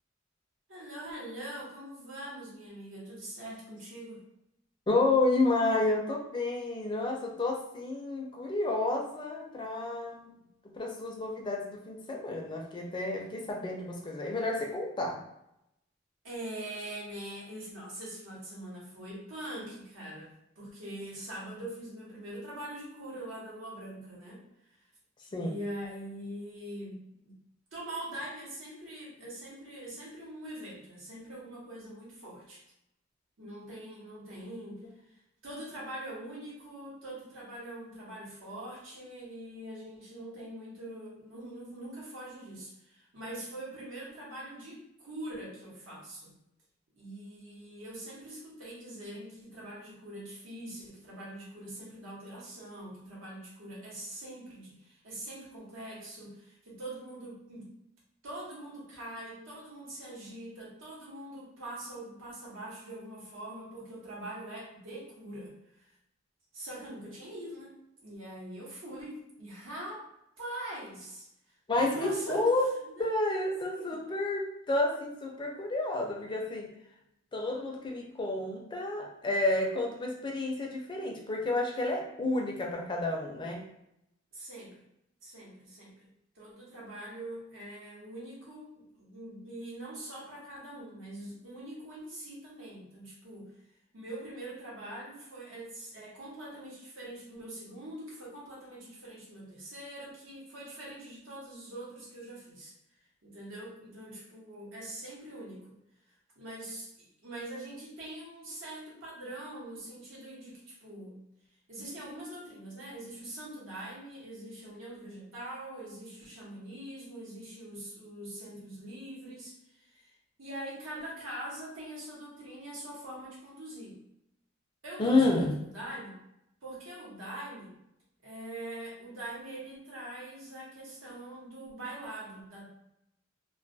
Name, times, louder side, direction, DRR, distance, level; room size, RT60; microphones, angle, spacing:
voice 1, 0.7-4.2 16.2-24.4 25.4-27.4 27.7-32.6 33.4-34.8 35.4-46.3 47.0-57.7 58.2-65.5 66.5-67.7 68.0-70.0 70.4-71.3 71.7-72.5 72.9-74.0 84.3-84.8 85.2-85.9 86.3-93.5 93.9-102.7 103.2-105.7 106.4-106.9 107.2-111.2 111.7-120.1 120.4-124.0 124.8-126.2 126.6-127.7 128.2-132.7, right 1 dB, 80° right, -5 dB, 1.0 m, -43 dB
voice 2, 4.9-10.3 10.7-15.2 25.3-25.5 71.7-72.7 73.0-76.7 77.3-83.6 125.0-125.5, left 2 dB, 25° left, 0 dB, 0.4 m, -30 dB
2.3 x 2.2 x 2.5 m, 0.82 s
head